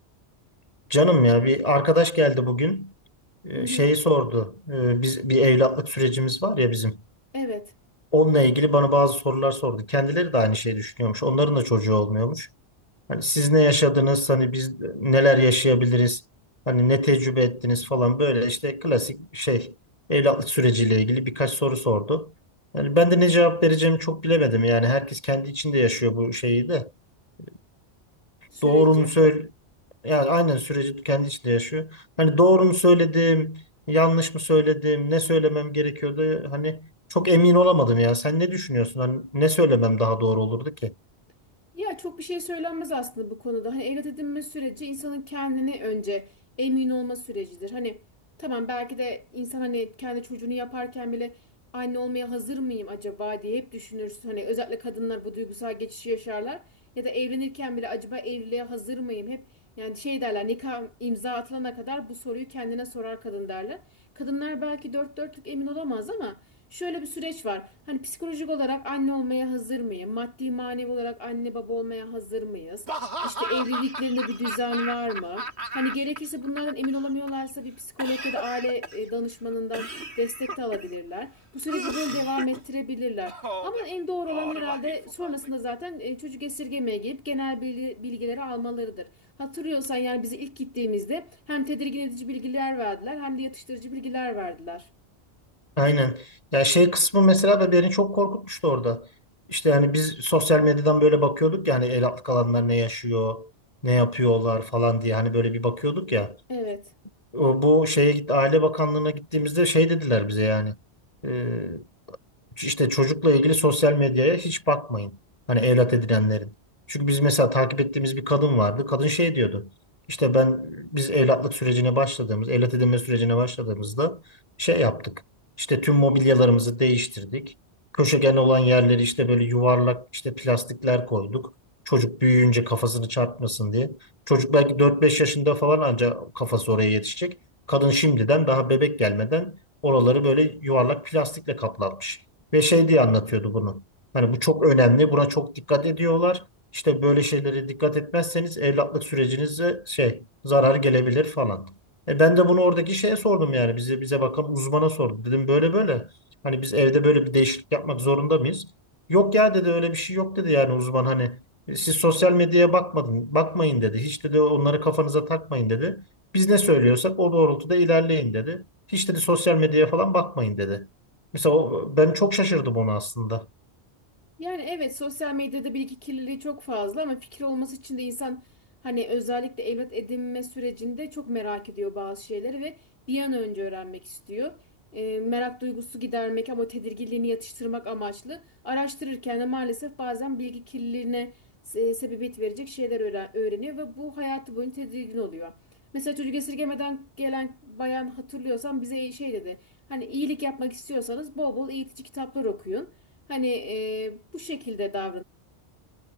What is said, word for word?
Canım ya bir arkadaş geldi bugün. Hı Ee, hı. Şeyi sordu. Ee, biz bir evlatlık sürecimiz var ya bizim. Evet. Onunla ilgili bana bazı sorular sordu. Kendileri de aynı şeyi düşünüyormuş. Onların da çocuğu olmuyormuş. Hani siz ne yaşadınız? Hani biz neler yaşayabiliriz? Hani ne tecrübe ettiniz falan böyle işte klasik şey evlatlık süreciyle ilgili birkaç soru sordu. Yani ben de ne cevap vereceğimi çok bilemedim. Yani herkes kendi içinde yaşıyor bu şeyi de. Doğru mu Süreci. söyle Yani aynen süreci kendi içinde yaşıyor. Hani doğru mu söyledim, yanlış mı söyledim, ne söylemem gerekiyordu? Hani çok emin olamadım ya. Sen ne düşünüyorsun? Hani ne söylemem daha doğru olurdu ki? Ya çok bir şey söylenmez aslında bu konuda. Hani evlat edinme süreci insanın kendini önce emin olma sürecidir. Hani tamam belki de insan hani kendi çocuğunu yaparken bile anne olmaya hazır mıyım acaba diye hep düşünürsün. Hani özellikle kadınlar bu duygusal geçişi yaşarlar. Ya da evlenirken bile acaba evliliğe hazır mıyım? Hep yani şey derler, nikah imza atılana kadar bu soruyu kendine sorar kadın derler. Kadınlar belki dört dörtlük emin olamaz ama şöyle bir süreç var. Hani psikolojik olarak anne olmaya hazır mıyım? Maddi manevi olarak anne baba olmaya hazır mıyız? İşte evliliklerinde bir düzen var mı? Hani gerekirse bunlardan emin olamıyorlarsa bir psikolog ya da aile e, danışmanından destek de alabilirler. Bu süreci böyle devam ettirebilirler. Ama en doğru olan herhalde sonrasında zaten e, çocuk esirgemeye gelip genel bilgileri almalarıdır. Hatırlıyorsan yani bize ilk gittiğimizde hem tedirgin edici bilgiler verdiler hem de yatıştırıcı bilgiler verdiler. Aynen. Ya şey kısmı mesela da beni çok korkutmuştu orada. İşte hani biz sosyal medyadan böyle bakıyorduk ya hani el altı kalanlar ne yaşıyor, ne yapıyorlar falan diye hani böyle bir bakıyorduk ya. Evet. O, bu şeye gitti Aile Bakanlığı'na gittiğimizde şey dediler bize yani. e, işte çocukla ilgili sosyal medyaya hiç bakmayın. Hani evlat edinenlerin. Çünkü biz mesela takip ettiğimiz bir kadın vardı. Kadın şey diyordu. İşte ben biz evlatlık sürecine başladığımız, evlat edinme sürecine başladığımızda şey yaptık. İşte tüm mobilyalarımızı değiştirdik. Köşegen olan yerleri işte böyle yuvarlak işte plastikler koyduk. Çocuk büyüyünce kafasını çarpmasın diye. Çocuk belki dört beş yaşında falan ancak kafası oraya yetişecek. Kadın şimdiden daha bebek gelmeden oraları böyle yuvarlak plastikle kaplatmış. Ve şey diye anlatıyordu bunu. Hani bu çok önemli, buna çok dikkat ediyorlar. İşte böyle şeylere dikkat etmezseniz evlatlık sürecinize şey zarar gelebilir falan. E ben de bunu oradaki şeye sordum yani bize bize bakan uzmana sordum. Dedim böyle böyle. Hani biz evde böyle bir değişiklik yapmak zorunda mıyız? Yok ya dedi öyle bir şey yok dedi yani uzman hani siz sosyal medyaya bakmadın, bakmayın dedi. Hiç dedi onları kafanıza takmayın dedi. Biz ne söylüyorsak o doğrultuda ilerleyin dedi. Hiç dedi sosyal medyaya falan bakmayın dedi. Mesela o, ben çok şaşırdım ona aslında. Yani evet, sosyal medyada bilgi kirliliği çok fazla ama fikir olması için de insan hani özellikle evlat edinme sürecinde çok merak ediyor bazı şeyleri ve bir an önce öğrenmek istiyor. Ee, merak duygusu gidermek ama o tedirginliğini yatıştırmak amaçlı araştırırken de maalesef bazen bilgi kirliliğine e, sebebiyet verecek şeyler öğren- öğreniyor ve bu hayatı boyunca tedirgin oluyor. Mesela çocuk esirgemeden gelen bayan hatırlıyorsam bize şey dedi. Hani iyilik yapmak istiyorsanız bol bol eğitici kitaplar okuyun. Hani e, bu şekilde davran.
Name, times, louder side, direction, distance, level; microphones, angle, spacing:
voice 1, 0.9-2.9 3.4-7.0 8.1-12.5 13.1-16.2 16.7-19.7 20.1-22.3 22.7-26.9 28.6-29.5 30.0-40.9 95.8-99.1 99.5-103.5 103.8-106.4 107.3-110.8 111.2-112.2 112.6-115.2 115.5-116.5 116.9-119.7 120.1-124.2 124.6-125.2 125.6-127.5 128.0-131.5 131.9-134.0 134.3-137.4 137.7-139.6 139.8-142.2 142.5-143.8 144.1-146.4 146.7-151.7 152.1-156.1 156.4-158.7 159.1-161.4 161.7-166.0 166.3-168.6 168.9-170.9 171.3-173.4, left 1 dB, 35° left, 8.1 m, -21 dB
voice 2, 3.6-3.9 7.3-7.7 28.5-29.1 41.7-48.0 48.4-51.4 51.7-56.7 57.0-59.5 59.8-66.4 66.7-75.5 75.7-89.1 89.4-94.9 106.5-106.9 174.4-178.5 178.8-184.6 184.9-191.4 191.7-195.6 195.9-202.9 203.3-205.2, left 2 dB, 55° left, 4.8 m, -30 dB
Laughter / Cough, 72.9-76.2 76.4-77.3 78.0-79.1 79.7-80.9 81.7-82.6 83.3-83.8 84.3-85.5, right 2 dB, 75° right, 5.3 m, -34 dB
omnidirectional pair, 1.1 m